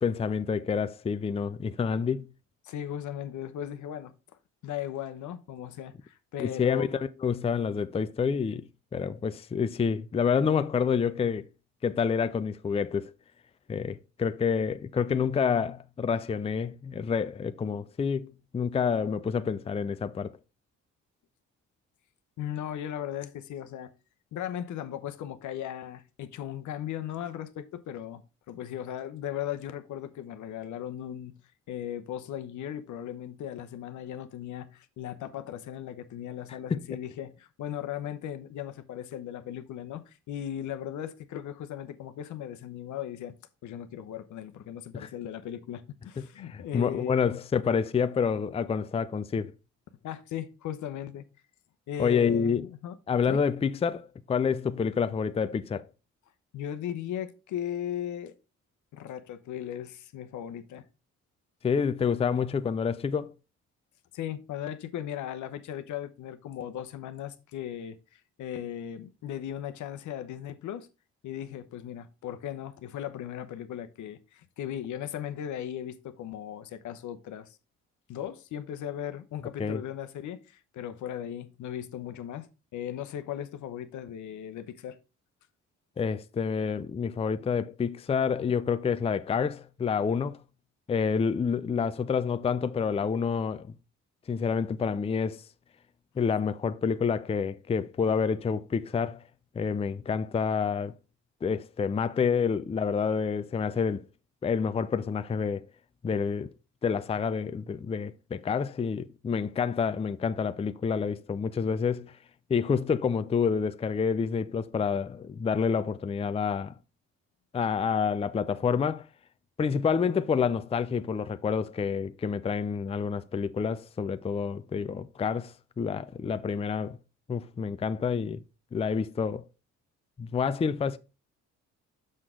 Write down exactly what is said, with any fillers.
pensamiento de que era Sid y no, y no Andy. Sí, justamente después dije, bueno, da igual, ¿no? Como sea. Y sí, a mí Pero también me gustaban las de Toy Story, y- pero pues eh, sí, la verdad no me acuerdo yo qué, qué tal era con mis juguetes. Eh, creo que, creo que nunca racioné, eh, re- eh, como sí, nunca me puse a pensar en esa parte. no, yo la verdad es que sí, o sea, realmente tampoco es como que haya hecho un cambio, ¿no? Al respecto, pero, pero pues sí, o sea, de verdad yo recuerdo que me regalaron un eh, Buzz Lightyear y probablemente a la semana ya no tenía la tapa trasera en la que tenía las alas y sí dije, bueno, realmente ya no se parece al de la película, ¿no? Y la verdad es que creo que justamente como que eso me desanimaba y decía, pues yo no quiero jugar con él porque no se parece al de la película. Bu- Eh, Bueno, se parecía, pero a cuando estaba con Sid. ah, sí, justamente. Oye, Eh, y ajá, hablando de sí. Pixar, ¿cuál es tu película favorita de Pixar? Yo diría que Ratatouille es mi favorita. ¿Sí? ¿Te gustaba mucho cuando eras chico? Sí, cuando era chico y mira, a la fecha de hecho ha de tener como dos semanas que eh, le di una chance a Disney Plus y dije, pues mira, ¿por qué no? Y fue la primera película que, que vi. Y honestamente de ahí he visto como si acaso otras dos y empecé a ver un Ok. capítulo de una serie, pero fuera de ahí no he visto mucho más. Eh, no sé cuál es tu favorita de, de Pixar. Este, mi favorita de Pixar, yo creo que es la de Cars, la uno. Eh, l- las otras no tanto, pero la uno, sinceramente, para mí es la mejor película que, que pudo haber hecho Pixar. Eh, me encanta este Mate, el- la verdad, eh, se me hace el, el mejor personaje de, de- de la saga de, de, de- de Cars, y me encanta, me encanta la película, la he visto muchas veces. Y justo como tú, descargué Disney Plus para darle la oportunidad a, a- a la plataforma, principalmente por la nostalgia y por los recuerdos que, que me traen algunas películas, sobre todo, te digo, Cars, la, la primera, uf, me encanta y la he visto fácil, fácil.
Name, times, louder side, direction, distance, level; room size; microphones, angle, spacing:
voice 1, 0.0-2.3 6.4-8.7 8.9-11.5 11.8-13.1 13.7-20.3 36.7-36.8 44.9-45.1 46.2-49.5 52.0-52.7 53.1-55.8 61.6-63.3 79.6-79.8 86.0-90.4 90.9-93.7 94.3-95.4 96.2-99.2 99.6-100.9 101.4-104.1 104.4-105.7 106.0-106.5 106.8-112.1 112.5-116.7 117.5-119.1 119.6-127.0 127.3-128.4 128.7-129.4 130.2-131.0, left 6 dB, 20° left, 0.4 m, -28 dB
voice 2, 2.6-4.1 4.6-6.9 22.4-23.9 24.3-31.4 31.7-43.3 43.6-47.2 50.0-51.2 51.9-52.9 53.3-53.4 56.5-58.3 58.9-60.9 64.1-70.9 71.2-77.6 78.1-82.5 82.7-85.0, left 10 dB, 75° left, 0.9 m, -37 dB
6.4 x 6.0 x 3.7 m
cardioid pair, 90°, 30 cm